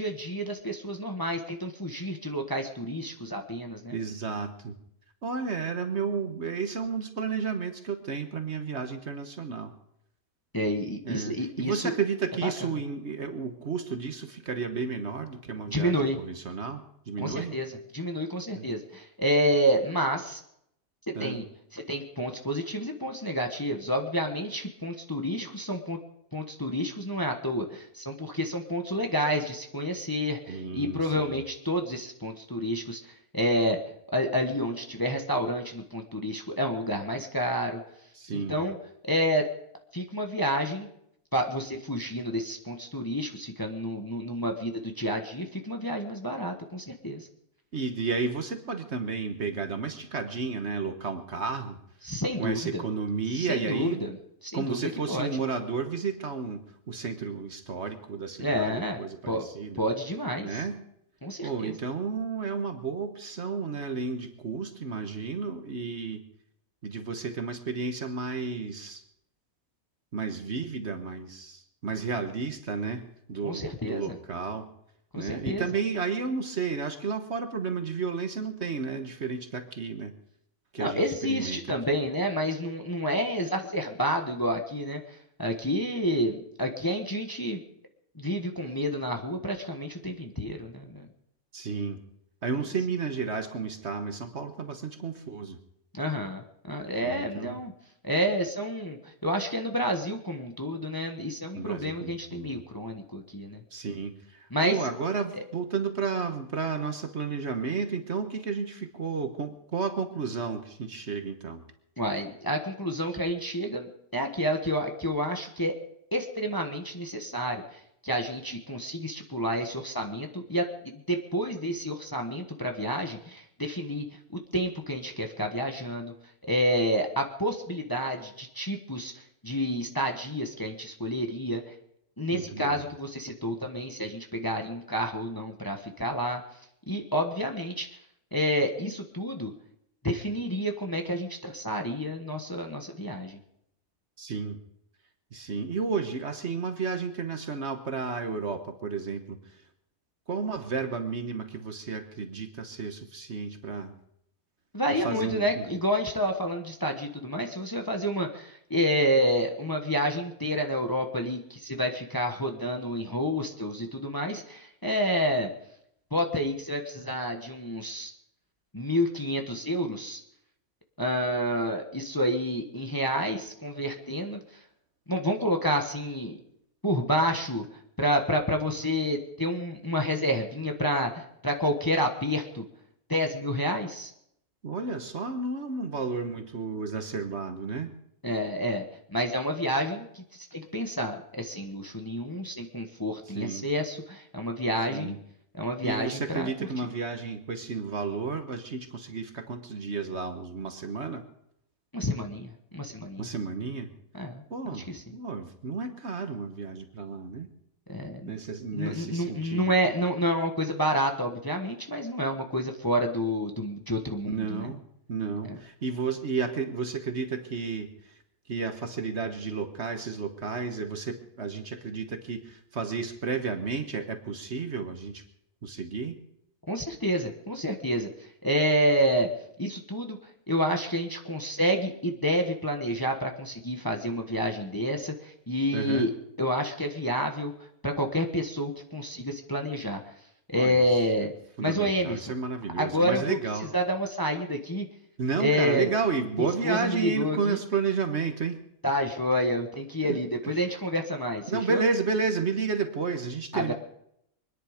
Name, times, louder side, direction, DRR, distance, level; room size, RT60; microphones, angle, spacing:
voice 1, 0.0-3.9 10.5-11.9 12.4-12.7 15.7-16.2 17.2-20.4 21.1-21.5 21.7-26.0 26.3-33.8 34.1-37.8 38.3-38.8 39.0-39.5 39.9-40.9 41.3-47.3 52.0-52.8 53.3-54.2 54.4-55.4 58.4-59.0 59.3-59.5 59.7-60.6 61.2-61.7 73.4-74.2 75.1-75.7 80.8-87.6 88.1-91.1 95.9-97.7 98.0-103.6 104.5-104.9 105.3-105.4 112.0-115.8 116.1-120.7 121.1-126.1 126.4-131.7 132.2-136.4 136.9-138.0 138.3-139.5 140.0-143.4 154.7-165.5 166.1-168.1 168.7-170.2 171.0-174.6 175.1-176.4 176.8-182.6 183.1-184.1 188.2-188.8 189.1-195.2 195.5-196.7 201.9-203.3 204.1-204.4 204.7-205.0 207.9-208.4 208.7-214.7 215.5-215.6 226.7-229.3 229.6-236.1 236.4-237.5 237.8-240.1 240.5-241.3 241.6-242.3 242.8-244.9 245.4-245.9 246.4-247.6 248.8-251.8 253.5-253.7, equal, 15° left, 3 dB, 1.2 m, -29 dB
voice 2, 3.9-4.8 5.2-9.7 11.0-17.5 18.5-18.7 21.1-21.4 30.5-31.4 38.2-38.6 47.7-51.8 52.4-54.1 54.5-59.8 60.4-60.8 61.4-66.2 66.8-69.0 70.1-74.7 75.1-80.1 80.7-81.6 91.5-92.0 92.4-95.6 97.0-97.6 101.5-102.5 103.7-111.6 132.3-132.8 144.2-144.6 145.3-149.6 150.3-153.9 155.0-155.7 184.6-187.9 193.3-193.7 194.9-195.2 195.8-201.2 203.2-203.9 204.5-204.9 205.1-207.5 208.3-209.7 214.3-214.8 215.1-218.1 218.5-225.2 225.6-226.2 235.7-236.1 240.5-240.8 241.2-241.3 241.6-243.7 245.2-248.6 250.0-250.5 251.5-253.7, right 5 dB, 50° right, 7 dB, 1.4 m, -32 dB
24.5 x 10.5 x 5.1 m, 0.74 s
omnidirectional pair, 1.5 m